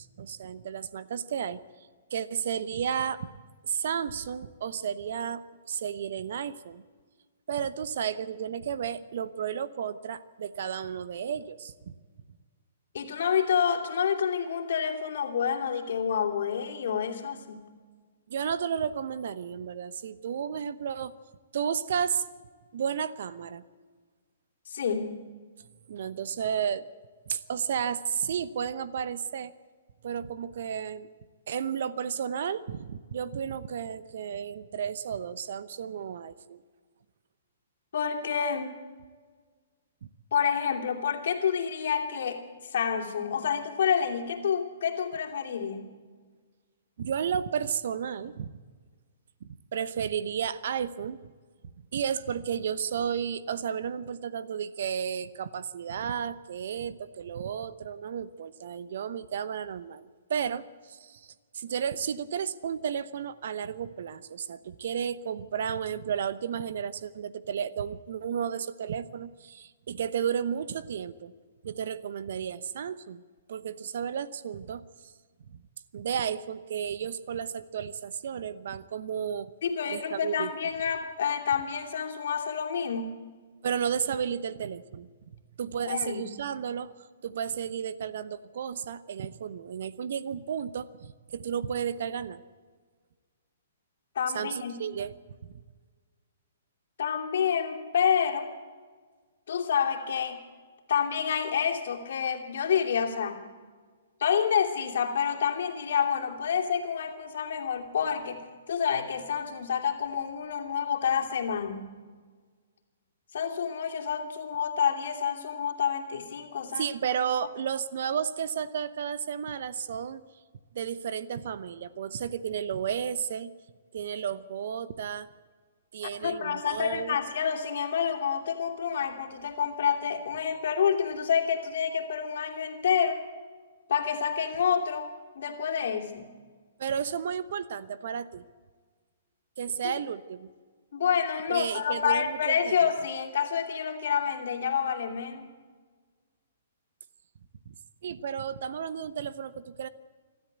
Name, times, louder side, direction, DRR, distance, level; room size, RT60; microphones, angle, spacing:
voice 1, 0.0-1.6 2.1-3.3 3.6-6.8 7.5-11.9 18.3-21.1 21.5-22.2 22.7-23.6 25.9-26.9 27.3-29.5 30.0-31.1 31.5-36.6 47.0-48.6 49.4-51.3 51.9-71.3 71.6-73.2 73.5-74.8 75.5-75.6 75.9-79.5 79.9-80.5 83.6-85.1 85.6-86.9 87.2-92.4 94.3-95.1 95.4-95.5 116.8-120.2 120.7-123.5 123.9-125.3 125.9-127.2 136.8-138.4 139.6-140.5 141.5-142.7 147.7-147.8 148.0-149.9, right 8 dB, 60° right, 16 dB, 0.9 m, -33 dB
voice 2, 12.9-17.7 24.7-25.2 37.9-38.7 40.3-45.9 79.6-83.1 85.9-86.3 94.1-94.8 97.0-98.5 99.5-100.4 100.9-103.4 104.2-111.8 113.3-116.9 126.2-133.2 133.9-135.1 135.3-136.3 139.8-139.9 140.9-145.5, left 7 dB, 60° left, 2 dB, 2.7 m, -28 dB
25.0 x 13.0 x 8.1 m, 1.5 s
figure-of-eight pair, 120°, 0 cm